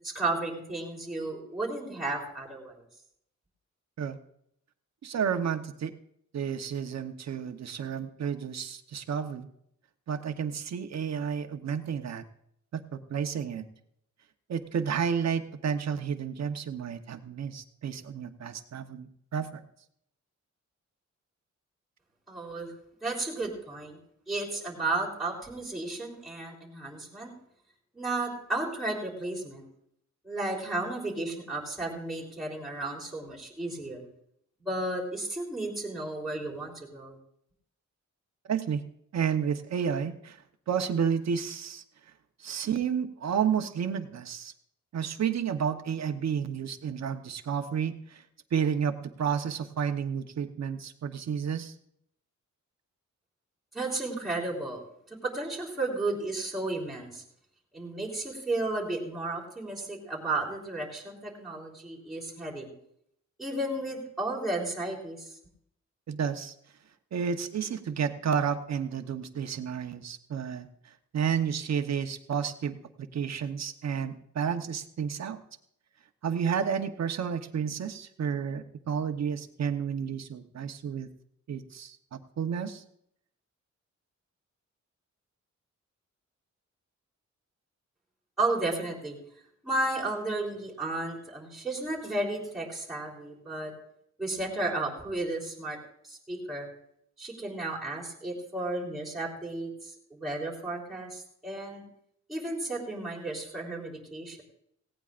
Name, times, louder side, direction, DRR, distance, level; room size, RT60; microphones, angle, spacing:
voice 1, 0.0-2.8 22.3-22.7 23.0-24.0 24.3-27.3 27.9-29.6 30.2-34.0 34.6-37.2 53.7-54.8 55.1-57.2 57.7-62.7 63.4-65.3 88.4-89.2 89.6-93.7 94.2-95.8 96.0-96.7 97.2-101.9 102.3-104.4, right 2 dB, ahead, -5 dB, 3.6 m, -33 dB
voice 2, 5.0-5.9 6.3-9.5 10.1-12.2 12.7-13.6 14.5-19.6 38.5-38.8 39.1-40.4 40.7-41.8 42.4-44.5 44.9-48.2 48.5-51.7 66.1-66.5 67.1-70.7 71.1-75.4 76.2-81.1 81.5-82.8, right 7 dB, 65° right, 7 dB, 1.0 m, -31 dB
18.0 x 17.0 x 2.5 m, 0.72 s
wide cardioid pair, 140°, 29 cm